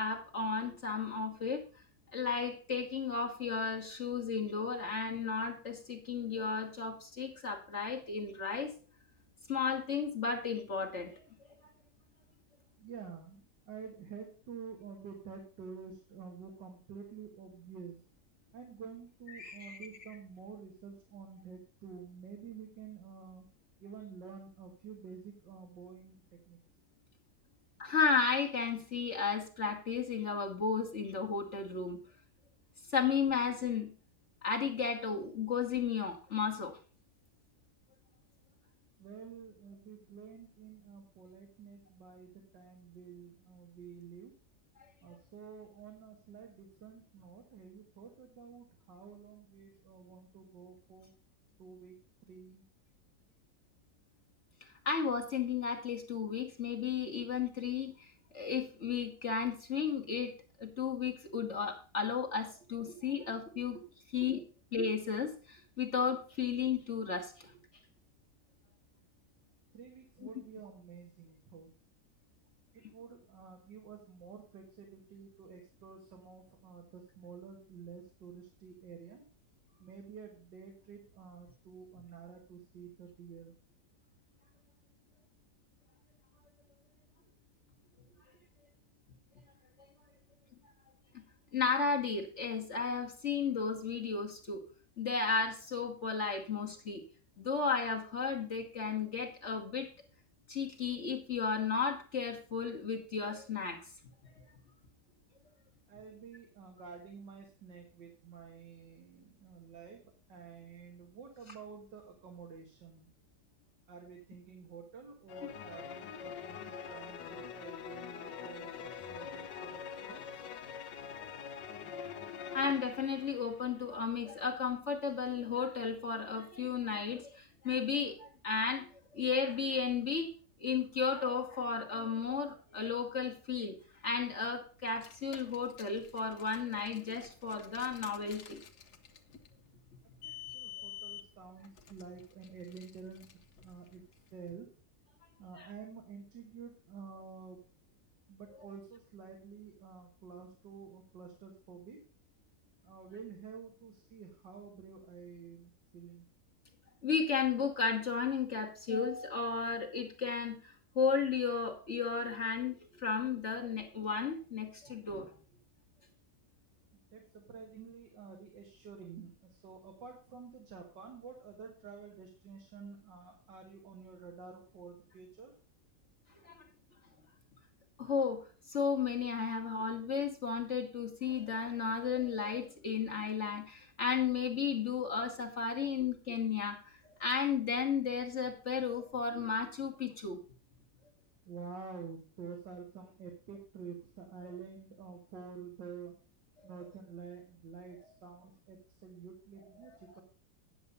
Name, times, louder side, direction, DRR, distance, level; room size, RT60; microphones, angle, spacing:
voice 1, 0.0-1.6 2.1-8.7 9.5-11.2 11.6-11.7 19.3-19.8 27.8-32.0 32.9-33.9 34.4-36.8 54.8-60.3 60.6-63.8 64.1-64.4 64.7-67.5 91.1-91.2 91.5-94.6 95.0-97.0 97.4-99.9 100.5-103.9 104.2-104.3 122.5-130.3 130.6-133.8 134.0-138.6 145.5-145.7 157.0-165.3 176.4-176.7 178.0-190.4 196.6-196.7 198.0-198.1 199.8-200.0, left 6 dB, 45° left, 1 dB, 1.5 m, -34 dB
voice 2, 12.8-18.0 18.5-23.5 23.8-26.2 26.5-26.6 39.0-44.3 45.0-51.1 51.6-52.0 52.3-52.6 62.9-63.0 63.7-63.8 64.2-64.3 67.4-67.5 69.7-71.7 72.7-79.2 79.8-83.5 105.9-113.1 113.9-120.4 140.2-143.3 143.6-144.7 145.4-147.6 148.3-152.0 152.8-156.3 164.9-165.0 167.1-175.5 191.5-196.2 196.6-200.2, right 6 dB, 85° right, 2 dB, 2.2 m, -50 dB
pulse strings, 115.3-123.8, left 7 dB, 85° left, 1.6 m, -45 dB
Car, 134.8-144.3, left 11 dB, 65° left, 1.5 m, -51 dB
10.0 x 7.1 x 5.3 m, 0.37 s
omnidirectional pair, 1.9 m